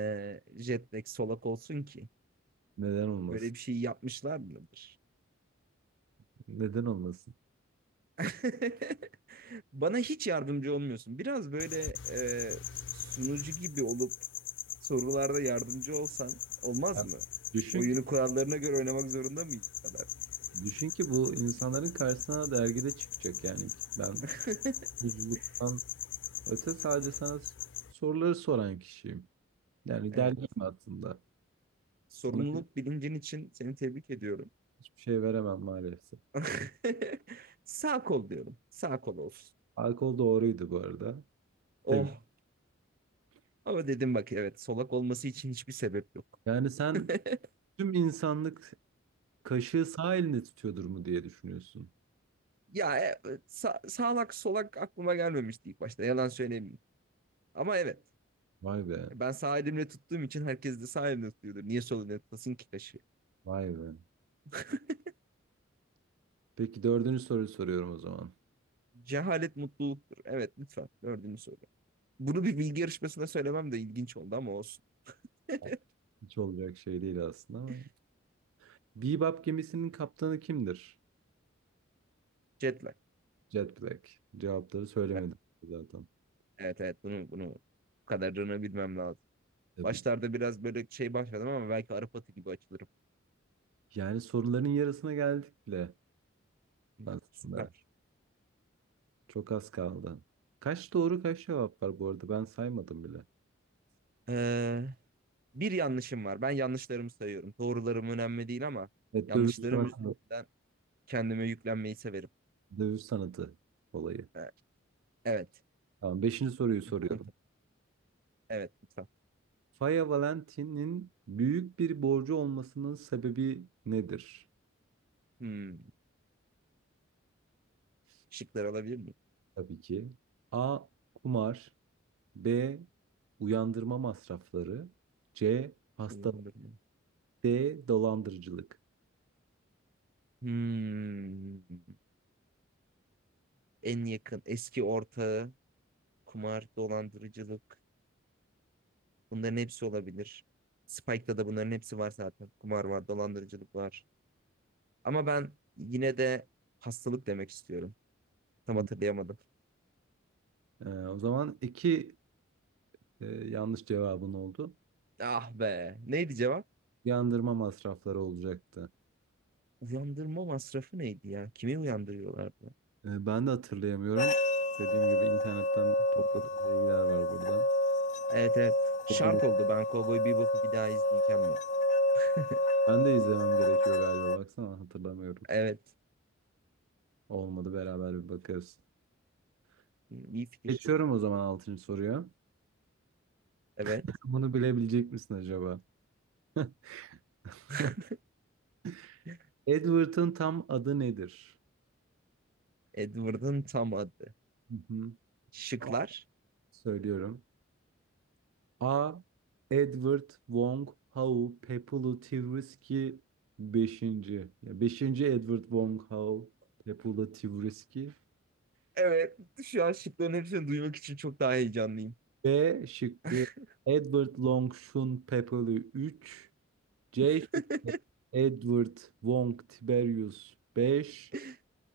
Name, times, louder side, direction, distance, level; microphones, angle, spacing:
voice 1, 0.0-2.1 3.3-4.9 8.2-12.6 12.9-14.1 14.9-17.2 17.7-20.1 24.2-24.9 30.1-30.3 32.1-34.5 36.3-39.4 41.8-42.1 43.7-46.0 46.9-47.4 52.7-56.8 57.5-58.0 59.1-62.9 64.5-65.0 69.1-70.0 70.2-71.6 72.2-74.8 75.1-75.2 75.5-75.8 82.6-82.9 86.6-87.5 88.1-89.2 89.8-92.6 97.0-97.1 97.6-97.7 104.3-104.9 105.5-108.9 109.3-109.9 110.3-110.4 111.1-112.3 114.3-114.5 115.2-115.5 117.1-117.2 118.5-118.7 119.0-119.1 125.4-125.8 128.3-129.1 136.1-136.5 140.4-142.0 143.8-145.5 146.3-147.6 149.3-150.4 150.9-154.0 155.0-156.4 156.8-157.9 158.7-159.4 165.2-166.6 169.8-172.7 178.3-178.7 179.1-181.6 182.1-182.6 185.5-185.8 190.1-190.5 193.8-194.0 197.7-197.9 199.3-199.4 202.9-204.3 205.5-206.2 219.0-222.1 223.2-223.7 227.5-228.0 231.3-231.6, right 3 dB, 45° right, 0.9 m, -34 dB
voice 2, 2.8-3.4 6.5-7.2 16.9-17.1 17.5-17.9 20.5-24.2 25.0-25.8 26.5-27.5 28.0-29.3 29.9-31.2 32.3-32.6 35.1-36.0 39.8-41.2 41.9-42.1 46.5-47.1 47.8-48.7 49.4-51.9 58.6-59.1 63.5-64.0 66.6-68.3 75.6-75.7 76.4-77.8 78.6-80.9 83.5-85.3 85.6-86.1 89.8-89.9 93.9-95.9 97.1-97.7 99.3-100.2 100.6-103.2 109.1-110.1 112.7-113.5 113.9-114.3 116.0-117.3 119.8-124.4 129.6-130.1 130.5-130.9 131.2-131.7 132.4-132.9 133.4-134.9 135.4-136.3 137.4-138.7 158.7-158.9 160.8-162.1 163.2-164.7 167.0-168.9 173.0-174.4 174.8-177.7 179.1-179.4 182.9-185.4 187.3-188.7 190.7-192.3 193.8-195.8 196.6-197.2 197.4-197.9 198.8-199.2 199.7-201.5 204.7-205.2 205.8-206.0 206.8-207.4 208.8-209.2 209.7-213.2 213.6-216.5 216.9-218.1 222.4-223.5 223.9-226.5 227.1-227.5 228.3-231.3, right 7 dB, 85° right, 0.3 m, -32 dB
sound 1, 11.6-27.9, left 13 dB, 60° left, 0.6 m, -40 dB
sound 2, 174.2-184.4, left 1 dB, 35° left, 0.9 m, -28 dB
head